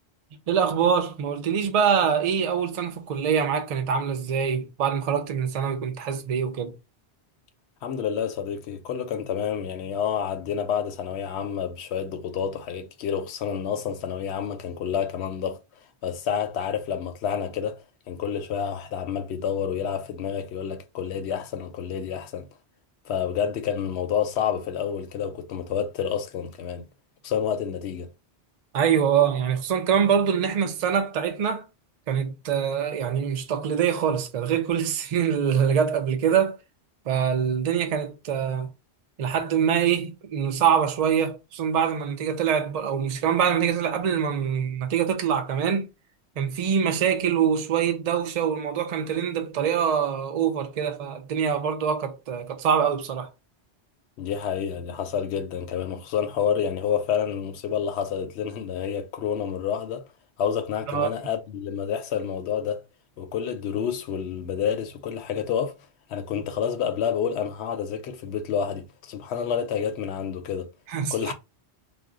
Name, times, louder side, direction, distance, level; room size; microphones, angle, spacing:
voice 1, 0.5-6.7 28.7-31.6 32.1-36.6 37.1-38.7 39.2-45.9 46.4-53.3 60.9-61.1 70.9-71.3, right 7 dB, 50° right, 0.5 m, -24 dB
voice 2, 7.8-15.6 16.0-22.5 23.0-26.9 27.2-28.1 54.2-60.0 60.4-62.8 63.2-65.8 66.1-70.7 71.1-71.3, left 8 dB, 80° left, 0.8 m, -29 dB
2.5 x 2.1 x 3.5 m
omnidirectional pair, 1.1 m